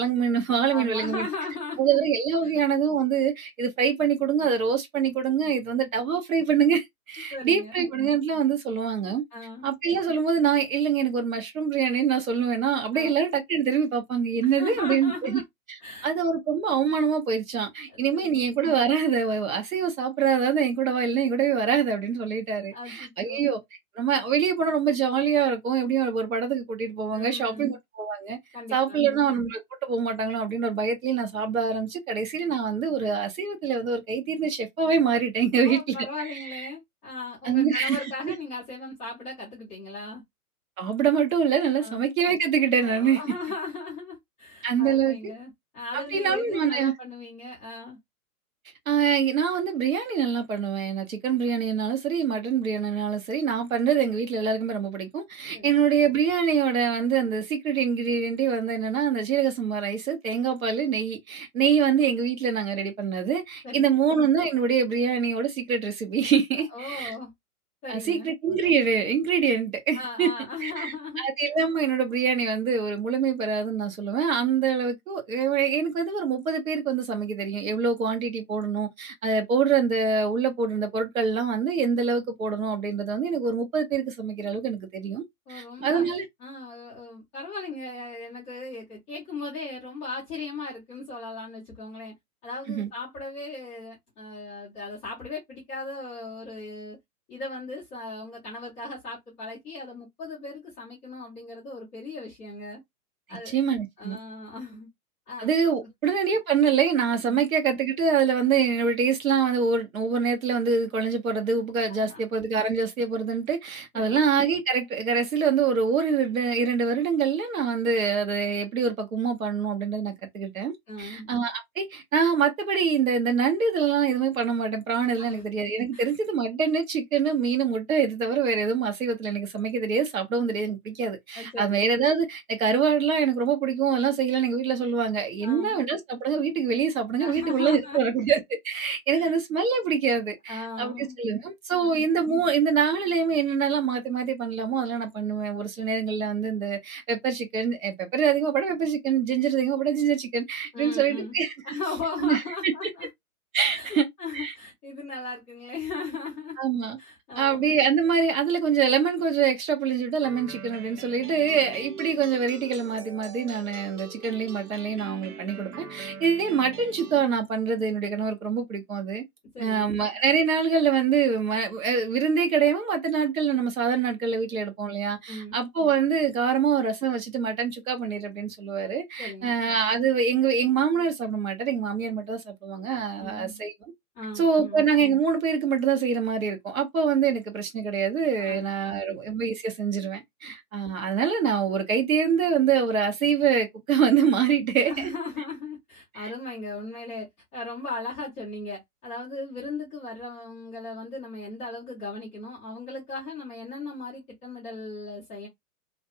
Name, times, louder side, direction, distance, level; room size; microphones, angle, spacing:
voice 1, 0.0-1.3 1.8-9.2 9.6-15.4 16.0-23.6 23.9-28.4 28.7-36.0 36.3-36.6 37.4-38.0 38.2-38.3 40.8-43.2 44.6-45.3 45.9-46.9 48.9-67.1 67.9-70.3 70.6-85.2 85.5-86.3 92.7-92.9 103.3-104.2 105.4-151.5 152.2-152.7 153.5-154.1 154.3-154.5 156.6-157.0 157.4-169.2 169.6-183.7 184.4-195.1 196.1-196.3, right 7 dB, 60° right, 1.0 m, -25 dB
voice 2, 0.7-1.8 2.4-2.5 7.3-7.7 9.3-9.7 12.9-13.1 14.4-15.4 15.8-16.1 17.6-17.7 17.9-18.6 22.7-23.4 27.1-27.8 28.5-29.3 35.6-40.2 41.8-42.0 42.8-48.0 55.5-55.7 63.6-63.8 66.7-67.3 67.8-68.3 69.9-71.2 85.5-86.1 86.4-92.1 92.4-97.0 97.3-102.8 103.3-103.5 104.0-104.9 105.3-105.5 107.3-107.4 112.0-112.2 113.9-114.2 120.9-121.3 125.2-125.4 125.9-126.0 131.3-131.8 135.4-135.8 137.2-138.2 139.1-139.3 140.5-141.2 141.8-142.1 150.7-151.3 151.6-153.1 153.7-156.6 157.0-157.8 169.5-170.0 175.3-175.6 179.2-179.5 183.2-183.6 184.2-184.8 188.4-188.7 189.1-189.2 190.4-190.5 194.8-205.5, left 3 dB, 5° left, 0.4 m, -37 dB
sound 1, 160.2-167.2, right 6 dB, 80° right, 0.6 m, -42 dB
2.5 x 2.2 x 2.6 m
figure-of-eight pair, 125°, 46 cm